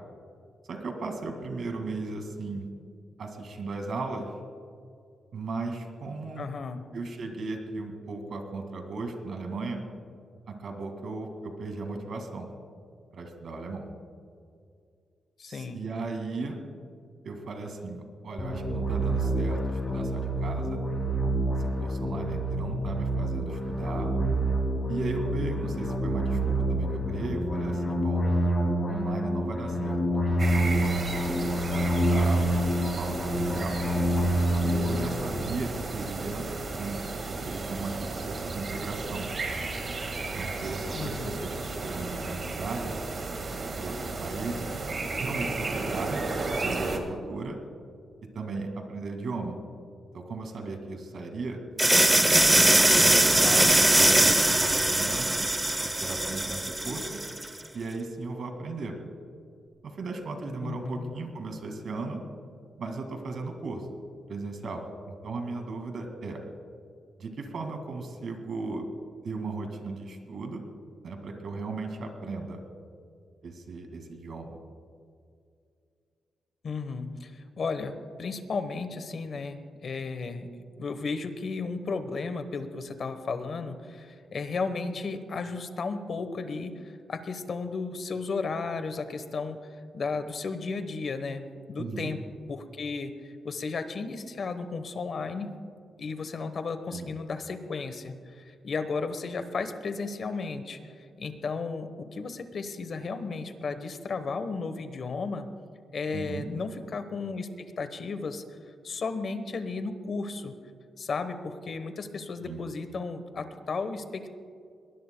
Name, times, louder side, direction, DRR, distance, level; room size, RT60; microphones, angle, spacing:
voice 1, 0.7-2.7 3.2-4.3 5.3-6.5 6.9-9.8 10.5-12.5 13.1-13.9 15.5-16.6 17.2-20.8 21.6-24.1 24.9-28.3 28.9-30.9 31.2-32.4 33.0-33.8 34.6-36.5 36.8-37.0 37.3-39.3 40.3-43.0 43.7-44.8 45.2-46.3 46.6-47.6 48.3-49.6 50.1-51.6 52.5-55.5 55.8-57.2 57.7-58.9 59.8-62.2 62.8-63.9 64.3-66.4 67.2-68.9 69.2-70.6 71.0-72.6 73.4-74.6 91.8-92.1 96.9-97.1 106.1-106.5 112.4-112.6, right 3 dB, 55° right, 4 dB, 2.0 m, -36 dB
voice 2, 6.4-6.8 15.4-15.8 40.9-41.4 60.6-61.1 76.6-80.5 80.8-86.8 87.1-89.6 89.9-92.2 92.5-93.1 93.4-95.5 96.0-100.8 101.2-105.5 105.9-107.5 107.8-108.4 108.8-110.5 111.0-114.3, left 4 dB, 45° left, 9 dB, 1.0 m, -34 dB
sound 1, 18.4-35.5, right 1 dB, 25° left, 2.0 m, -27 dB
sound 2, 30.4-47.0, right 3 dB, 40° right, 1.7 m, -34 dB
sound 3, 51.8-57.5, right 1 dB, 10° right, 0.7 m, -21 dB
22.0 x 19.0 x 2.2 m, 2.3 s
wide cardioid pair, 155°, 0 cm